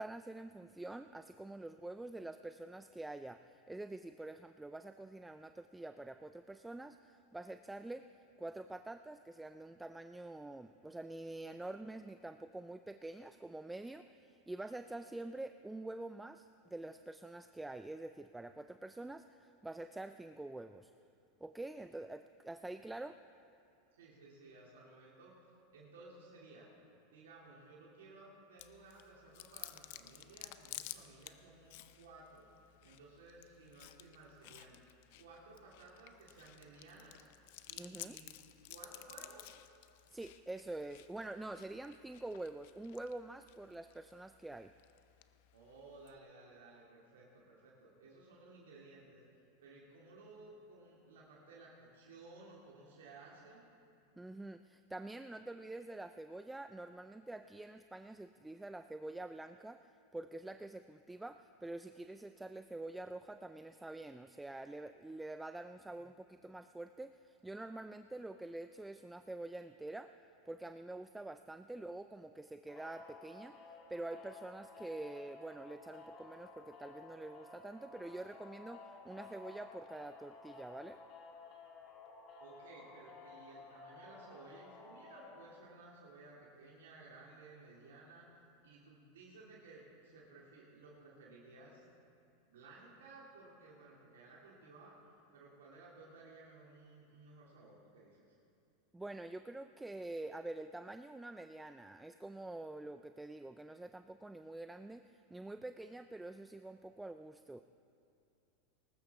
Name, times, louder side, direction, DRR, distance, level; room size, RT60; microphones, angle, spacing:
voice 1, 0.0-8.1 8.4-20.9 21.4-23.2 37.8-38.2 40.1-44.7 54.2-70.1 70.5-81.0 98.9-107.6, right 2 dB, 5° right, 9 dB, 0.3 m, -46 dB
voice 2, 23.9-25.3 25.7-26.7 27.1-32.5 32.8-34.8 35.2-37.3 37.7-38.3 38.7-39.6 45.5-49.2 49.6-53.6 82.4-88.3 88.6-91.8 92.5-95.0 95.3-98.4, right 3 dB, 85° right, -5 dB, 2.5 m, -57 dB
Chewing mastication, 28.6-46.2, left 15 dB, 65° left, 0.5 m, -54 dB
sound 1, 72.7-85.4, left 3 dB, 40° left, 1.9 m, -54 dB
20.0 x 12.5 x 3.6 m, 2.6 s
hypercardioid pair, 110°, 0 cm